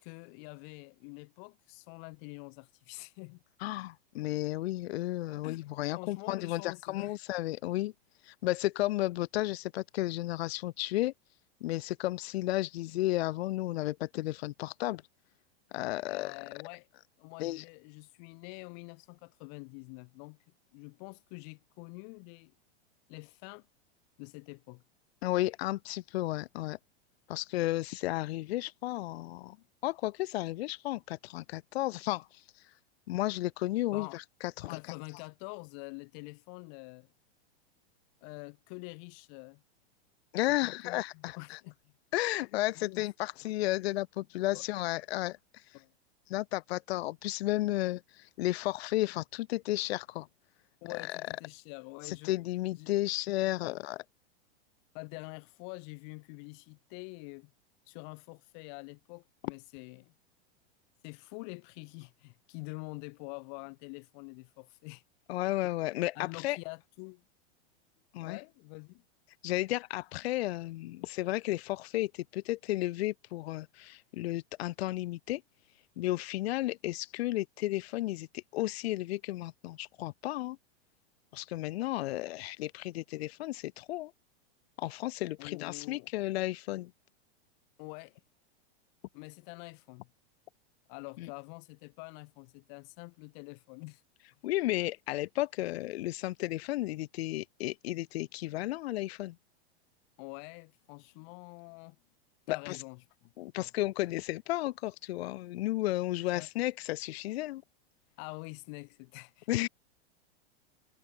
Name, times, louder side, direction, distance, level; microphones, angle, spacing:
voice 1, 0.0-3.4 5.4-7.1 16.1-16.9 17.2-20.4 20.7-22.5 23.1-23.7 24.2-24.8 33.9-34.2 34.6-37.1 38.2-39.6 40.5-41.9 42.8-43.0 44.5-44.6 45.7-45.9 50.8-52.4 52.8-53.0 53.6-53.8 54.9-57.5 57.9-60.1 61.0-65.0 66.1-67.2 68.2-69.0 85.4-86.1 87.8-88.2 89.1-90.1 90.9-94.0 100.2-102.0 102.5-103.3 103.6-103.7 106.3-106.5 108.2-109.7, left 40 dB or more, 45° left, 5.7 m, -46 dB
voice 2, 3.6-7.9 8.2-11.1 11.6-15.0 15.7-16.4 17.4-17.6 25.2-26.8 27.3-29.6 29.8-32.7 33.1-34.8 40.3-41.6 42.1-45.8 46.3-50.3 51.0-51.2 52.0-54.0 65.3-66.6 68.1-68.4 69.4-75.4 76.0-80.6 81.3-84.1 84.8-86.9 91.2-91.3 94.4-99.3 102.5-102.8 103.4-107.6 109.5-109.7, left 17 dB, 70° left, 0.7 m, -33 dB
supercardioid pair, 145°, 32 cm